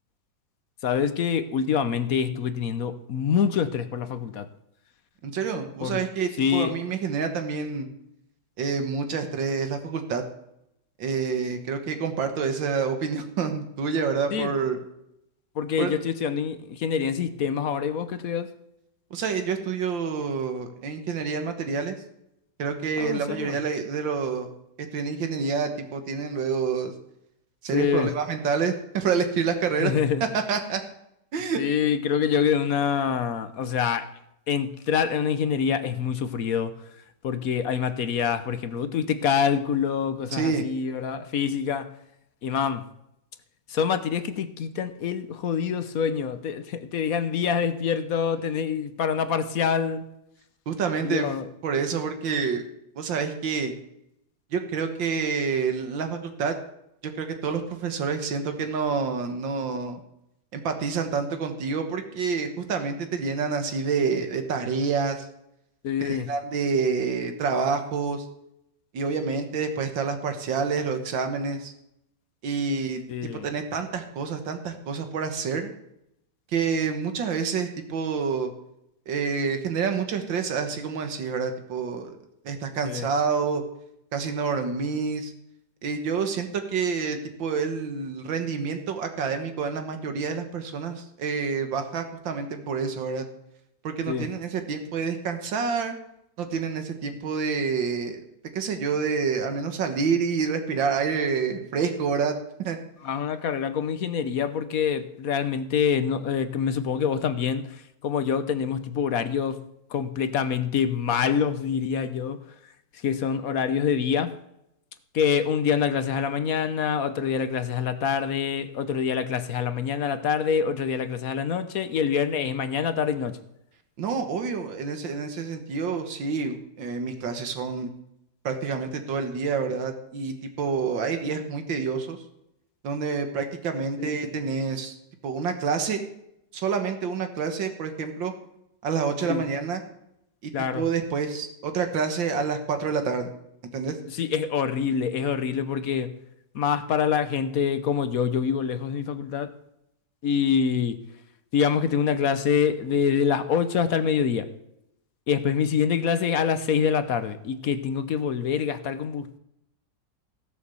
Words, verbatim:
Sabes que últimamente estuve teniendo mucho estrés por la facultad. ¿En serio? Vos sabés Por, que tipo a mí me sí, genera también eh, mucho estrés la facultad. Eh, creo que comparto esa opinión tuya, ¿verdad? sí, Por, porque yo por, estoy estudiando ingeniería en sistemas ahora y vos qué estudias. o sea, yo estudio en ingeniería en materiales. Creo Ah, que ¿en la mayoría de, serio? la- de los que estudian ingeniería tipo tienen luego serios Sí. problemas mentales para elegir las carreras. Sí, creo que yo que una, o sea, entrar en una ingeniería es muy sufrido porque hay materias, por ejemplo, vos tuviste cálculo, cosas Sí, así, ¿verdad? Física. Y mam, son materias que te quitan el jodido sueño, te, te, te dejan días despierto, tenés para una parcial. justamente Digo, por eso, porque vos sabés que yo creo que la facultad, yo creo que todos los profesores siento que no, no empatizan tanto contigo porque justamente te llenan así de, de tareas, te sí, llenan de trabajos y obviamente después están las parciales, los exámenes y tipo sí, tenés tantas cosas, tantas cosas por hacer que muchas veces, tipo, eh, genera mucho estrés, así como decís, ¿verdad? Tipo, estás sí. cansado, casi no dormís. Y yo siento que, tipo, el rendimiento académico en la mayoría de las personas eh, baja justamente por eso, ¿verdad? Porque no tienen Sí. ese tiempo de descansar, no tienen ese tiempo de, de qué sé yo, de al menos salir y respirar aire fresco, ¿verdad? A una carrera como ingeniería porque realmente no, eh, que me supongo que vos también, como yo, tenemos tipo horarios completamente malos, diría yo, que son horarios de día, que un día las clases a la mañana, otro día las clases a la tarde, otro día las clases a la mañana, a la tarde, otro día las clases a la noche y el viernes es mañana, tarde y noche. No, obvio, en ese, en ese sentido, sí, eh, mis clases son prácticamente todo el día, ¿verdad? Y tipo, hay días muy tediosos donde prácticamente Sí, tenés tipo una clase, solamente una clase, por ejemplo, a las ocho de la sí, mañana y tipo claro. después otra clase a las cuatro de la tarde, ¿entendés? Sí, es horrible, es horrible porque más para la gente como yo, yo vivo lejos de mi facultad y digamos que tengo una clase de, de las ocho hasta el mediodía. Y después mi siguiente clase es a las seis de la tarde y que tengo que volver a gastar combustible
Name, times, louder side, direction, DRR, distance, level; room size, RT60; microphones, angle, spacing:
voice 1, 0.8-4.5 5.8-6.0 6.4-6.8 14.3-14.5 15.6-18.5 23.0-23.6 27.7-28.1 29.8-30.2 31.6-34.1 34.5-36.7 37.2-41.9 42.4-42.8 43.7-50.0 51.0-51.5 65.8-66.3 73.1-73.5 82.8-83.1 94.1-94.3 103.0-109.6 109.9-112.4 113.0-114.3 115.1-123.4 134.0-134.1 139.3-139.4 140.5-140.8 144.1-146.1 146.5-149.5 150.2-151.0 151.5-154.5 155.3-159.4, left 7 dB, 60° left, 11 dB, 1.1 m, -25 dB
voice 2, 5.2-7.9 8.6-10.2 11.0-14.8 15.8-15.9 19.1-22.0 22.6-24.5 24.8-26.9 27.6-29.9 30.3-30.8 31.3-31.6 40.3-40.6 50.7-51.3 51.6-52.6 53.0-53.7 54.5-56.5 57.0-60.0 60.5-65.3 66.0-68.3 68.9-71.7 72.4-73.0 73.4-75.7 76.5-78.5 79.1-82.2 82.4-83.6 84.1-85.3 85.8-93.2 93.8-96.0 96.4-98.2 98.6-102.8 124.0-127.9 128.5-132.2 132.8-134.9 135.2-136.0 136.5-138.3 138.8-139.8 140.4-143.3 143.7-144.0, right 5 dB, 90° right, 6 dB, 2.1 m, -28 dB
16.0 x 6.9 x 7.0 m, 0.80 s
omnidirectional pair, 2.0 m